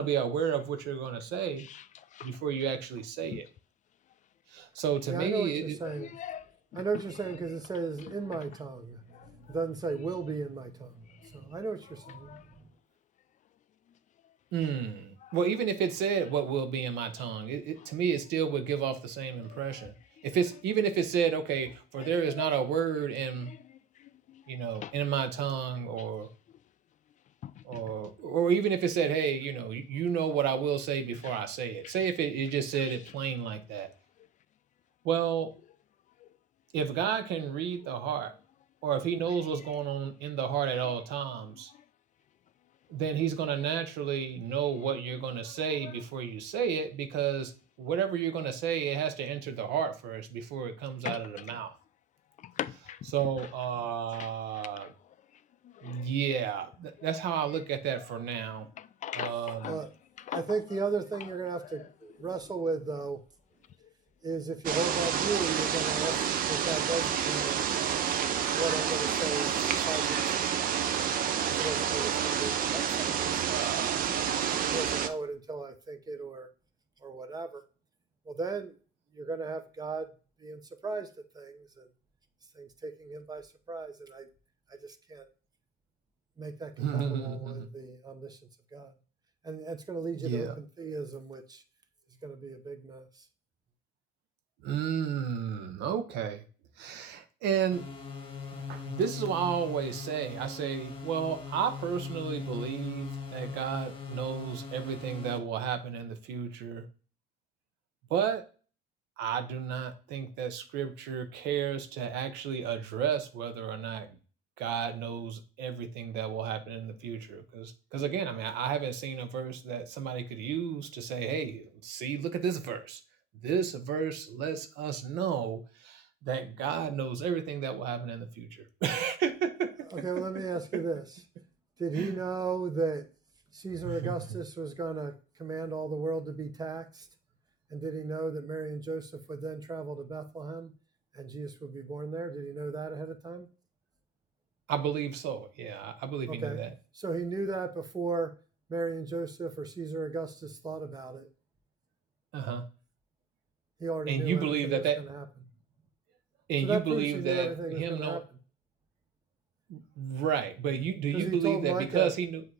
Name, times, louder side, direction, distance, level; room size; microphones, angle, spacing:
voice 1, 0.0-1.7 2.2-3.5 4.5-5.8 14.5-19.9 20.2-23.5 24.5-26.3 27.6-33.9 35.0-35.5 36.7-38.3 38.8-41.7 42.9-47.5 47.8-51.7 53.1-54.9 55.8-58.7 59.2-59.8 86.8-87.7 90.1-90.5 94.6-96.4 96.8-97.8 98.5-106.9 108.1-108.4 109.2-114.2 114.6-123.0 123.4-129.9 131.9-132.2 133.8-134.1 144.7-146.7 152.3-152.6 154.1-155.0 156.5-157.5 157.8-158.2 159.7-162.4, right 8 dB, 90° right, 0.8 m, -32 dB
voice 2, 1.6-2.4 3.3-3.4 5.8-6.8 9.1-9.6 9.9-10.0 11.2-11.4 12.1-12.4 15.2-15.4 19.4-19.9 20.2-20.3 22.0-22.5 23.5-23.6 24.0-24.4 24.8-24.9 27.4-27.8 31.2-31.4 31.8-31.9 32.7-33.0 36.2-36.3 37.8-37.9 39.4-39.5 40.8-40.9 41.7-41.8 45.7-45.9 51.0-51.5 52.4-53.1 54.1-54.9 55.6-56.1 57.0-57.1 58.8-59.8 60.3-60.4 60.7-60.8 61.7-61.8, left 10 dB, 45° left, 0.4 m, -42 dB
voice 3, 5.1-6.1 6.7-9.2 9.5-12.7 59.7-59.9 60.3-63.2 64.2-67.7 68.5-69.5 69.9-70.8 71.5-73.8 74.7-76.5 77.0-77.6 78.3-78.8 79.1-80.1 80.4-81.1 81.3-81.9 82.5-84.3 84.7-85.3 86.4-88.4 88.7-88.9 89.4-91.6 92.2-93.2 129.9-131.0 131.8-133.0 133.5-135.1 135.4-137.1 137.7-140.7 141.1-143.5 146.3-146.6 146.9-148.3 148.7-151.3 153.8-155.2 156.6-158.2 161.1-162.1, right 4 dB, 25° right, 0.9 m, -35 dB
sound 1, 64.6-75.1, right 8 dB, 55° right, 0.6 m, -29 dB
sound 2, 97.7-105.4, left 5 dB, 30° left, 1.4 m, -40 dB
7.6 x 2.8 x 4.7 m
cardioid pair, 110°, 17 cm